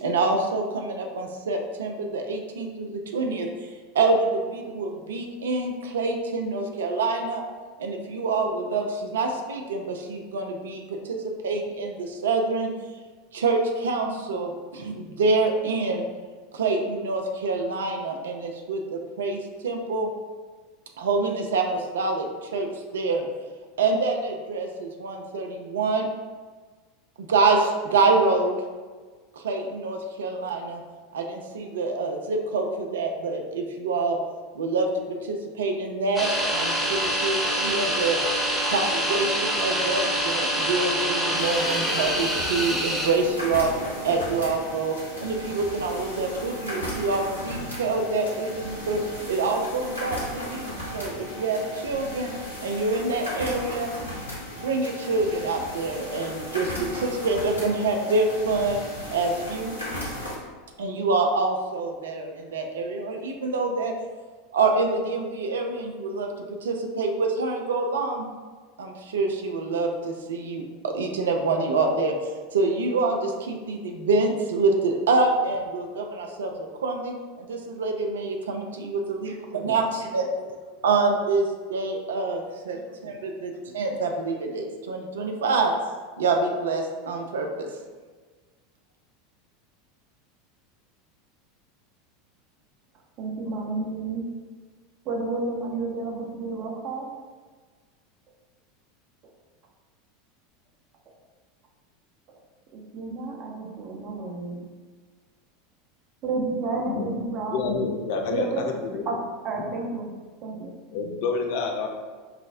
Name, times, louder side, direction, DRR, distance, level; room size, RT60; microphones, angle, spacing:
voice 1, 0.0-3.5 3.9-7.4 7.8-12.7 13.3-16.0 16.5-20.1 21.0-23.2 23.8-26.1 27.2-28.5 29.4-30.8 31.1-34.2 34.6-38.2 38.7-43.7 44.0-49.0 49.3-52.3 52.6-53.9 54.6-58.8 59.1-59.8 60.8-63.9 64.5-66.3 66.6-68.3 68.8-72.2 72.5-80.6 80.8-85.7 86.2-87.7, right 3 dB, 70° right, 3 dB, 0.4 m, -26 dB
sound 1, 36.2-43.1, equal, 10° left, 1.0 m, -25 dB
sound 2, 41.3-60.4, left 1 dB, 85° left, 0.8 m, -36 dB
voice 2, 93.2-94.2 95.0-97.1 102.3-102.4 102.7-104.6 106.2-107.6 108.3-108.7 109.1-110.1 110.4-110.7, right 3 dB, 45° right, 0 dB, 0.7 m, -31 dB
voice 3, 107.5-109.0 110.9-111.9, left 4 dB, 55° left, 4 dB, 0.4 m, -28 dB
5.5 x 2.0 x 2.5 m, 1.4 s
figure-of-eight pair, 80°, 0 cm